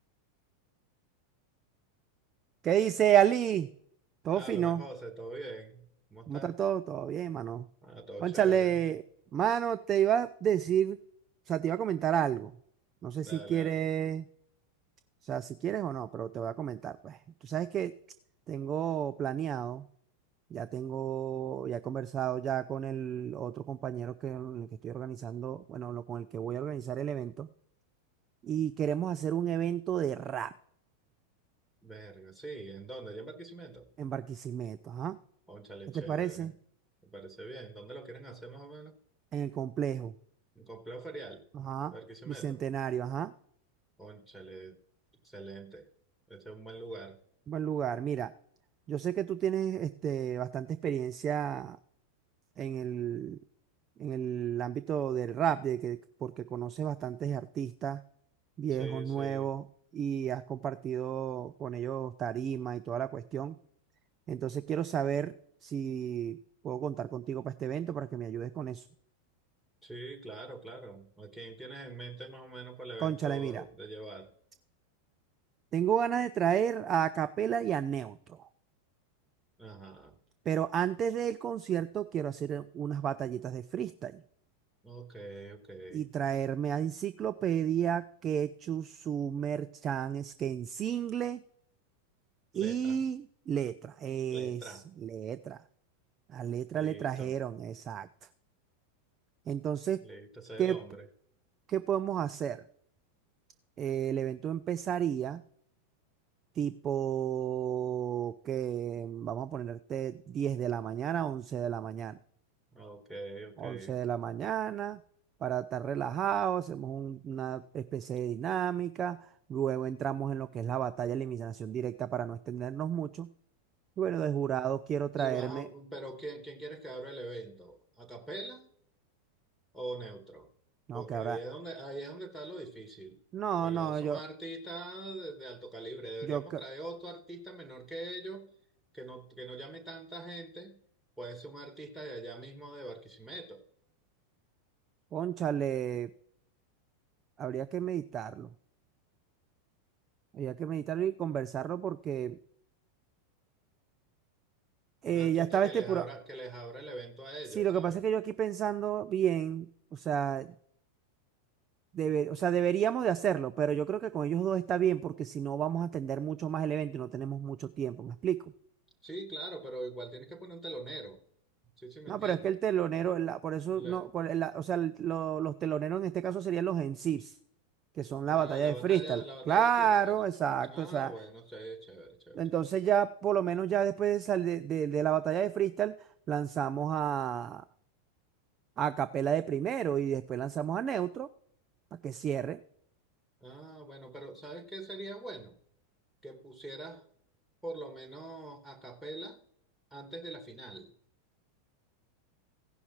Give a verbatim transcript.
¿Qué dice Ali? Todo Habla, fino. José, ¿todo bien? ¿Cómo ¿Cómo está estás? todo? Todo bien, mano. Ah, todo chévere. Cónchale, mano, te iba a decir, o sea, te iba a comentar algo. No sé si Dale, dale. quieres, o sea, si quieres o no, pero te voy a comentar, pues. Tú sabes que tengo planeado, ya tengo, ya he conversado ya con el otro compañero que, con el que estoy organizando, bueno, lo- con el que voy a organizar el evento, y queremos hacer un evento de rap Verga, sí, ¿en dónde? ¿Ya en Barquisimeto? en Barquisimeto, ¿ah? ¿Qué Cónchale, te parece? chévere. Me parece bien. ¿Dónde lo quieren hacer más o menos? En el complejo. ¿En complejo ferial? Ajá, Barquisimeto. Bicentenario, ajá. Cónchale, excelente. Este es un buen lugar. Buen lugar. Mira, yo sé que tú tienes este, bastante experiencia en el, en el ámbito del rap, de que, porque conoces bastantes artistas, viejos, Sí, sí. nuevos, y has compartido con ellos tarima y toda la cuestión. Entonces quiero saber si puedo contar contigo para este evento para que me ayudes con eso. Sí, claro, claro. ¿A quién tienes en mente más o menos para el Cónchale, mira, evento de llevar? tengo ganas de traer a Capela y a Neutro. Ajá. Pero antes del concierto quiero hacer unas batallitas de freestyle Ok, ok. y traerme a Enciclopedia, Quechu, Sumer, Chan, Single Letra. y letra. Es Letra. letra. A letra le Listo. trajeron, exacto. Entonces, Listo, ese es el ¿qué, hombre. qué podemos hacer? Eh, el evento empezaría tipo que vamos a ponerte diez de la mañana, once de la mañana. Ok, ok. once de la mañana, para estar relajados, hacemos un- una especie de dinámica, luego entramos en lo que es la batalla de eliminación directa para no extendernos mucho. Y bueno, de jurado quiero Y vas traerme, a- pero ¿quién, quién quieres que abra el evento? ¿A capela o neutro? no, que Porque ahí es ahora, donde, ahí es donde está lo difícil. no, Porque ellos no, son yo, artistas de, de alto calibre. yo, Deberíamos cre- traer otro artista menor que ellos, que no, que no llame tanta gente. Puede ser un artista de allá mismo de Barquisimeto. cónchale, habría que meditarlo, habría que meditarlo y conversarlo porque Un eh, ya artista estaba que este les puro. abra, que les abra el evento a Sí, ellos, lo que pasa ¿sabes? es que yo aquí pensando bien, o sea, debe, o sea, deberíamos de hacerlo, pero yo creo que con ellos dos está bien porque si no vamos a atender mucho más el evento y no tenemos mucho tiempo, ¿me explico? Sí, claro, pero igual tienes que poner un telonero. Sí, sí, me No, pero es que entiendes. el telonero, la- por eso no, Le- por la- o sea, el- lo- los teloneros en este caso serían los M Cs, que son la ah, batalla la de batalla, freestyle. la batalla de Claro, freestyle. exacto, o Ah, sea, bueno, chévere, chévere, chévere. entonces ya por lo menos ya después de, sal- de, de- de la batalla de freestyle lanzamos a, a Capela de primero y después lanzamos a Neutro para que cierre. Ah, bueno, pero ¿sabes qué sería bueno? Que pusieras por lo menos a capela antes de la final.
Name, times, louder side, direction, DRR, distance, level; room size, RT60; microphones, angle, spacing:
voice 1, 2.6-3.7 4.2-4.8 6.3-7.7 8.2-9.0 9.3-11.0 11.5-12.5 13.0-14.2 15.2-17.9 18.5-19.9 20.5-27.5 28.4-30.5 34.0-35.2 35.9-36.5 39.3-40.1 41.5-41.9 42.3-43.3 47.5-48.3 48.9-51.8 52.6-53.4 54.0-58.0 58.6-59.6 59.9-63.6 64.3-65.3 65.6-66.4 66.6-68.9 73.0-73.6 75.7-78.5 80.5-84.2 85.9-91.4 92.5-95.6 96.3-98.1 99.5-100.0 100.6-100.8 101.7-102.6 103.8-105.4 106.5-112.2 113.6-115.0 115.4-123.3 124.0-125.7 130.9-131.4 133.3-134.2 136.2-136.6 145.1-146.1 147.4-148.5 150.3-152.4 155.0-156.1 157.5-160.5 161.9-168.5 172.1-177.4 177.9-181.1 182.3-187.6 188.8-191.3 191.9-192.6, right 9 dB, 30° right, 11 dB, 0.4 m, -31 dB
voice 2, 4.3-6.5 7.8-8.8 13.2-13.8 31.8-33.9 35.5-36.5 37.0-39.0 40.6-41.4 41.9-42.6 44.0-44.8 45.2-45.9 46.3-47.2 58.7-59.5 69.8-74.3 79.6-80.2 84.8-86.2 92.5-93.1 94.3-94.8 96.7-97.4 100.0-101.1 112.7-114.0 125.2-128.7 129.7-130.5 130.9-133.2 133.6-138.5 138.9-140.8 141.2-143.6 150.8-150.9 155.1-158.0 169.0-171.2 171.8-172.5 173.7-174.1 178.3-180.2 180.6-182.4 193.4-195.6 196.2-197.0 197.6-199.4 199.9-200.9, right 2 dB, 5° right, 8 dB, 1.8 m, -44 dB
16.5 x 5.5 x 4.5 m, 0.66 s
figure-of-eight pair, 90°, 0 cm